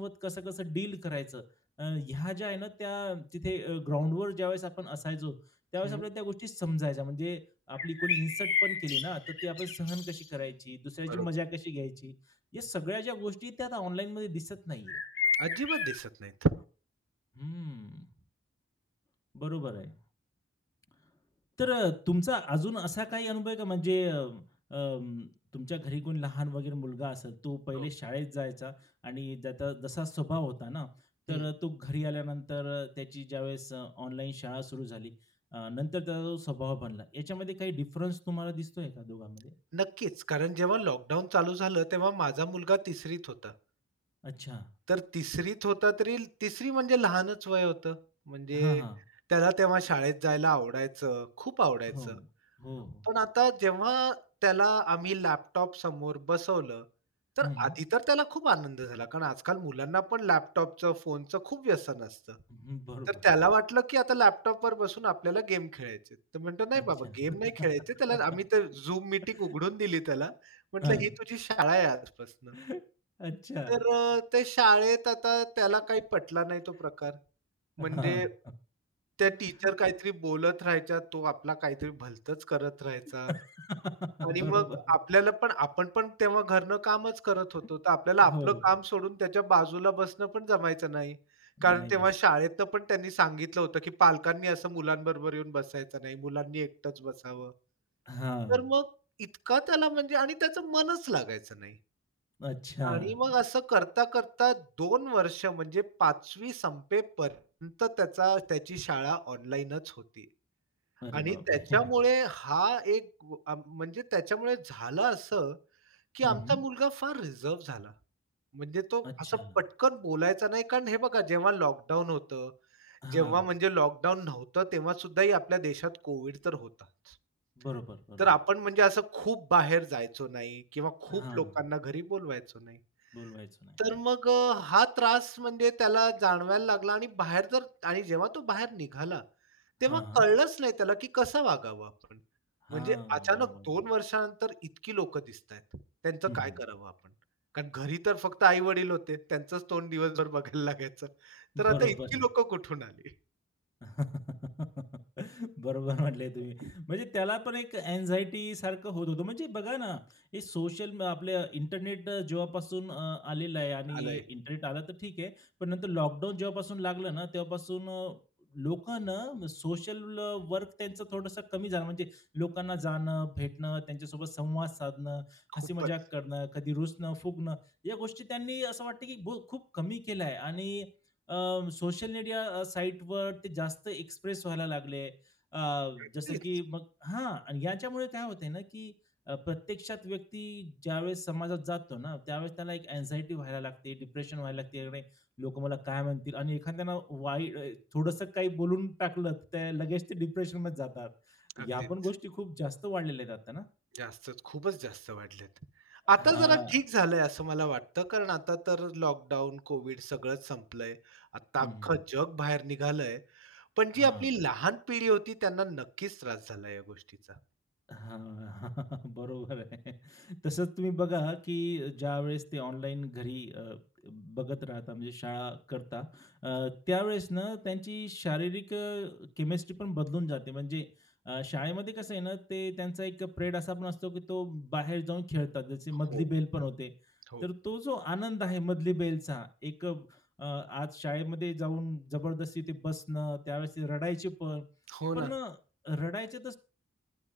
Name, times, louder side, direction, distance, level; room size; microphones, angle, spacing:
voice 1, 0.0-1.4 1.8-5.4 5.7-7.4 7.7-12.1 12.5-15.0 17.4-18.1 19.3-20.0 21.6-24.4 24.7-28.7 29.0-30.9 31.3-35.1 35.5-39.5 44.2-44.6 48.5-49.0 51.9-52.3 52.6-53.1 57.4-57.7 62.5-63.1 66.7-67.1 70.8-71.1 72.5-72.8 73.2-73.8 77.8-78.5 79.2-79.3 83.3-83.9 84.2-84.8 88.2-88.6 91.6-92.0 98.1-98.6 102.4-103.2 111.0-111.8 116.2-116.6 119.0-119.5 123.0-123.4 127.6-128.2 131.1-131.5 133.1-133.8 139.9-140.2 142.7-143.6 146.3-146.6 151.5-152.2 153.8-154.1 154.8-154.9 155.2-160.0 160.3-168.2 168.5-177.6 177.8-180.9 181.3-185.1 185.5-188.9 189.3-195.0 195.4-201.1 201.6-203.7 206.2-206.7 211.6-212.0 214.0-214.3 217.9-223.8 224.0-230.8 231.2-236.9 237.4-240.1 240.4-244.7 245.1-245.6 245.8-246.6, left 2 dB, 15° left, 1.1 m, -35 dB
Blackbird garden, 7.8-10.2 14.9-16.0, left 6 dB, 75° left, 1.4 m, -31 dB
voice 2, 15.4-16.5 27.7-27.9 31.3-31.4 39.7-43.5 44.9-48.0 48.3-48.8 49.3-52.2 53.1-54.2 54.4-56.8 57.4-62.4 63.1-66.0 66.3-70.3 70.7-72.1 72.4-72.5 73.7-77.1 77.8-78.3 79.2-83.3 84.2-91.2 91.6-97.5 98.5-98.8 99.2-101.7 102.8-107.4 107.6-109.8 110.2-110.3 111.1-115.6 116.1-117.9 118.5-122.5 123.1-126.7 128.2-132.8 133.8-139.2 139.8-142.2 142.7-144.5 144.8-145.6 146.0-146.9 147.5-150.9 151.6-152.9 156.6-156.7 163.9-164.2 175.5-175.9 186.3-186.4 201.6-201.7 203.9-205.5 206.1-211.0 211.5-213.2 213.8-216.8 236.1-236.2 237.3-237.4 244.9-245.3, right 5 dB, 90° right, 0.8 m, -29 dB
21.0 x 10.0 x 2.4 m
head